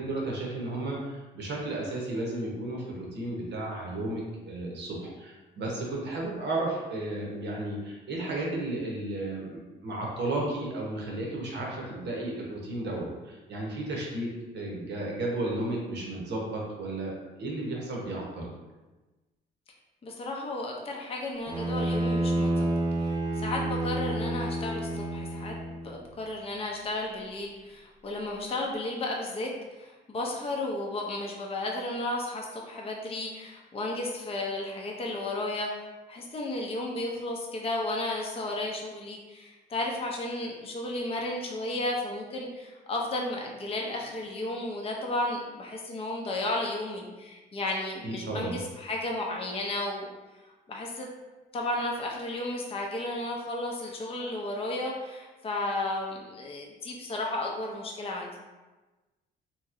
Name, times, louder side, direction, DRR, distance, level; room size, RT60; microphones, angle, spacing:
voice 1, 0.0-14.3 14.5-18.5 48.0-48.6, right 2 dB, 60° right, -2 dB, 0.9 m, -33 dB
voice 2, 20.0-22.7 23.0-25.6 25.8-29.5 29.8-50.1 50.7-51.1 51.5-58.3, left 2 dB, 30° left, -1 dB, 0.5 m, -33 dB
Bowed string instrument, 21.5-25.9, right 1 dB, 20° right, 0.5 m, -29 dB
2.9 x 2.7 x 2.5 m, 1.2 s
cardioid pair, 90°, 20 cm